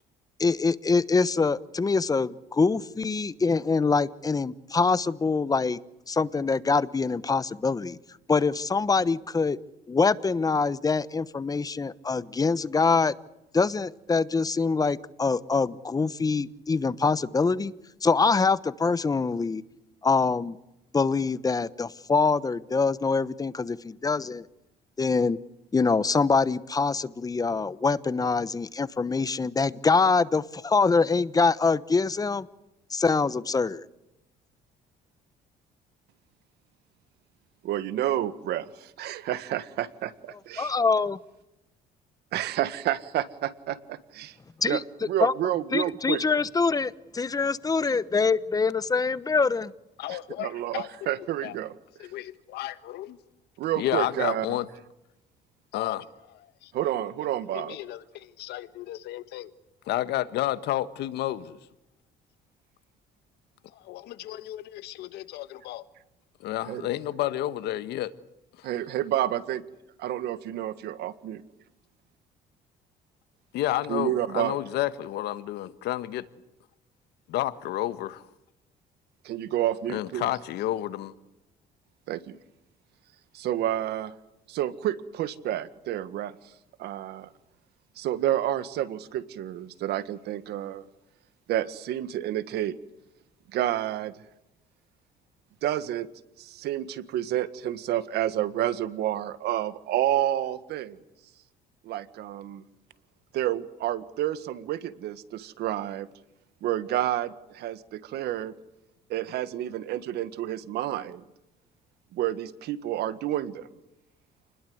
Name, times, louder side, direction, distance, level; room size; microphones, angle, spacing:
voice 1, 0.4-5.8 6.1-8.0 8.3-9.6 9.9-13.1 13.5-17.7 18.0-19.6 20.0-20.6 20.9-24.4 25.0-25.4 25.7-32.5 32.9-33.8 40.6-41.2 44.6-44.8 45.2-45.3 45.7-49.7, left 4 dB, 20° left, 1.1 m, -24 dB
voice 2, 37.6-40.7 42.3-44.3 44.7-46.2 50.1-51.7 52.0-52.1 53.6-54.4 56.7-57.8 66.6-66.8 68.6-69.6 70.0-71.4 73.9-74.6 79.2-80.3 82.1-82.4 83.3-84.1 84.5-86.3 86.8-87.3 88.0-90.8 91.5-92.7 93.5-94.1 95.6-96.1 96.4-101.0 101.8-102.6 103.3-106.1 106.6-108.5 109.1-111.2 112.1-113.7, right 12 dB, 75° right, 1.8 m, -29 dB
voice 3, 50.0-50.9 51.4-51.5 52.0-53.2 53.8-54.7 55.7-56.7 57.5-59.5 59.9-61.6 63.8-65.8 66.4-68.1 68.6-68.7 73.5-76.3 77.3-78.2 79.9-81.1, left 14 dB, 80° left, 1.5 m, -31 dB
29.0 x 20.5 x 8.0 m
cardioid pair, 110°, 17 cm